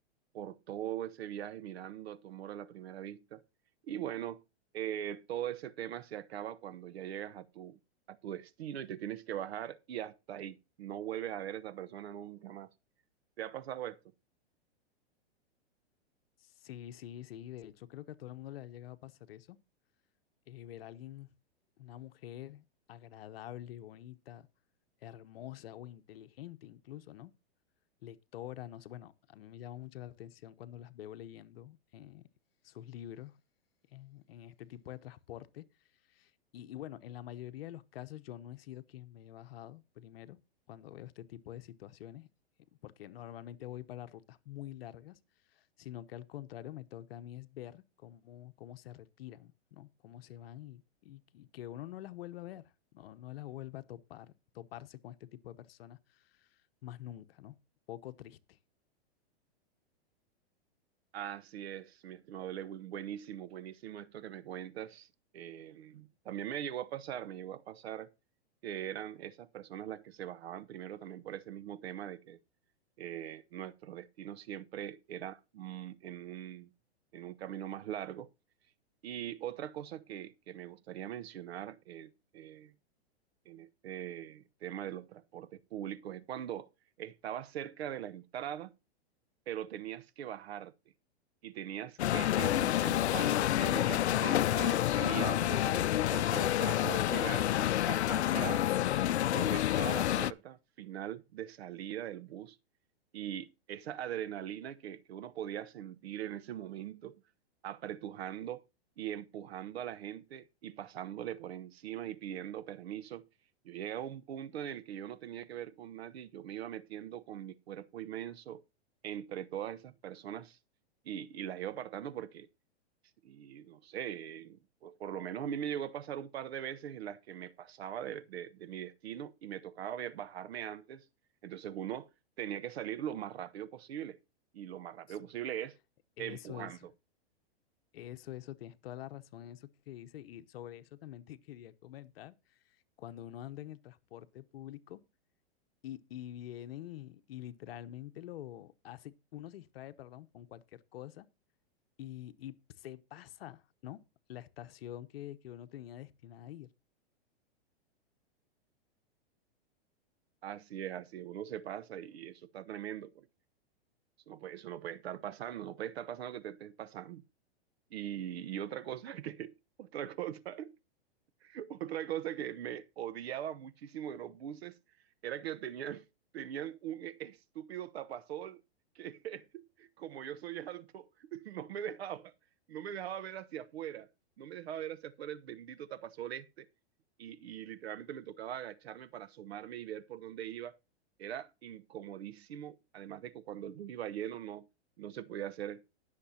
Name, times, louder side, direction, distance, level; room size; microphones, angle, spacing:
voice 1, 0.3-3.4 3.9-4.4 4.7-7.8 8.1-12.7 13.4-14.0 61.1-65.1 65.3-68.1 68.6-72.4 73.0-76.7 77.1-78.3 79.0-82.7 83.5-86.7 87.0-88.7 89.5-90.7 91.4-98.7 99.3-102.6 103.1-107.2 107.6-108.6 109.0-113.2 113.6-118.6 119.0-120.6 121.0-122.5 123.2-131.0 131.4-132.1 132.4-134.2 134.5-135.7 136.2-136.9 160.4-163.2 164.3-167.2 167.9-169.5 169.8-170.7 171.4-174.7 175.2-176.0 176.3-178.6 178.9-182.3 182.7-184.1 184.4-186.7 187.2-190.7 191.2-194.7 195.0-195.8, right 10 dB, 70° right, 0.9 m, -41 dB
voice 2, 16.4-19.6 20.5-21.3 21.8-24.5 25.0-27.3 28.0-32.2 32.6-33.4 33.9-35.6 36.1-40.4 40.7-42.3 42.8-45.2 45.5-57.6 57.9-58.6 135.1-135.2 136.2-136.9 137.9-145.0 145.8-151.3 152.0-154.0 154.3-156.7, left 12 dB, 65° left, 0.9 m, -47 dB
sound 1, 92.0-100.3, left 12 dB, 90° left, 0.5 m, -29 dB
19.5 x 6.7 x 2.8 m
hypercardioid pair, 130°, 32 cm